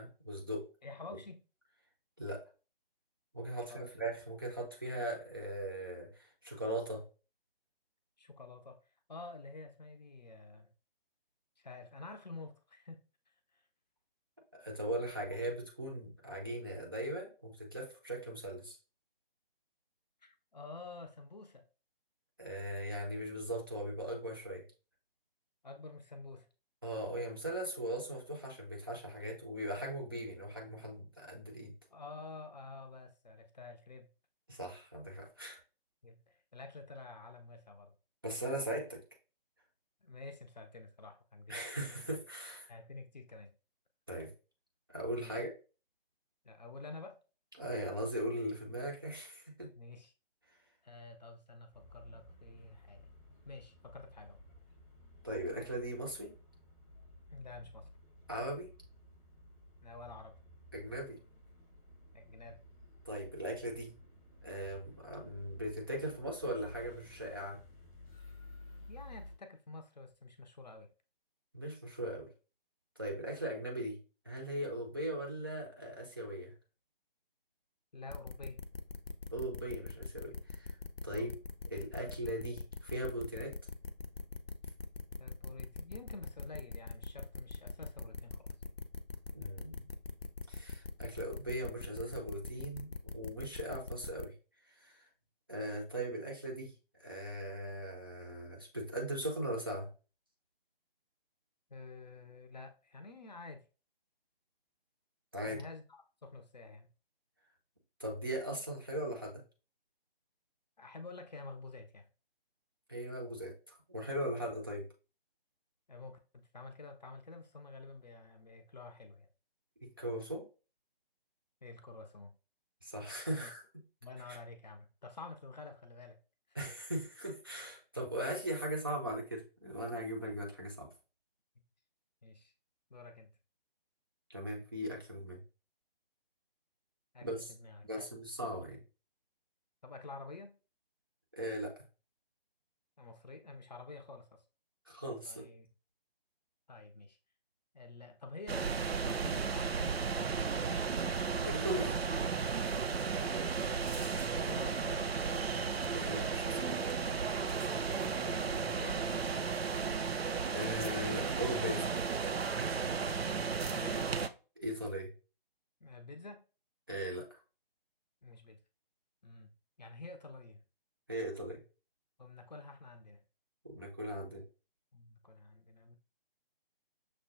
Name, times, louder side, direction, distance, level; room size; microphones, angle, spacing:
voice 1, 0.0-0.7 2.2-2.4 3.3-7.0 14.5-18.8 22.4-24.6 26.8-31.7 34.5-35.6 38.2-39.0 41.5-42.7 44.1-44.3 44.9-45.5 47.6-49.7 55.2-56.3 58.3-58.7 60.7-61.2 63.0-63.9 64.4-67.6 71.5-72.3 73.0-74.0 74.3-76.5 79.3-80.8 81.0-81.4 81.7-83.5 89.3-89.8 90.5-94.3 94.8-95.0 95.5-96.7 97.0-99.9 105.3-105.6 108.0-109.4 112.9-114.8 120.0-120.4 122.8-123.6 124.3-124.4 126.6-130.9 134.3-135.4 137.2-137.5 137.8-138.8 141.3-141.7 144.9-145.4 151.4-152.0 155.9-156.8 160.5-162.0 164.6-165.1 166.9-167.3 171.1-171.6 173.6-174.4, right 1 dB, 25° right, 0.5 m, -39 dB
voice 2, 0.8-1.4 3.7-3.9 8.2-8.8 9.1-10.7 11.6-13.0 13.5-13.6 20.2-21.6 25.6-26.5 31.9-34.1 36.0-37.9 40.0-41.6 42.7-43.5 45.2-45.4 46.4-47.2 49.7-50.1 50.8-53.1 53.5-54.4 57.3-57.9 59.8-60.3 62.1-62.6 68.9-70.9 77.9-78.6 81.1-81.3 85.2-88.5 101.7-103.6 105.5-106.9 110.8-112.1 115.9-119.3 121.6-122.3 123.3-123.5 124.0-126.2 132.2-132.5 132.9-133.3 137.1-138.3 139.8-140.5 143.0-144.4 145.2-145.7 146.7-147.2 147.7-151.0 153.2-153.8 154.1-155.4 157.7-159.0 163.0-164.1 165.8-166.4 168.2-168.6 169.2-169.5 169.8-170.6 172.2-173.2 174.9-176.0, left 3 dB, 45° left, 0.5 m, -49 dB
sound 1, 51.7-69.4, left 1 dB, 20° left, 0.9 m, -54 dB
sound 2, 78.1-94.2, left 3 dB, 90° left, 0.6 m, -43 dB
sound 3, 148.5-164.3, right 5 dB, 90° right, 0.5 m, -34 dB
6.3 x 2.2 x 2.5 m
figure-of-eight pair, 145°, 30 cm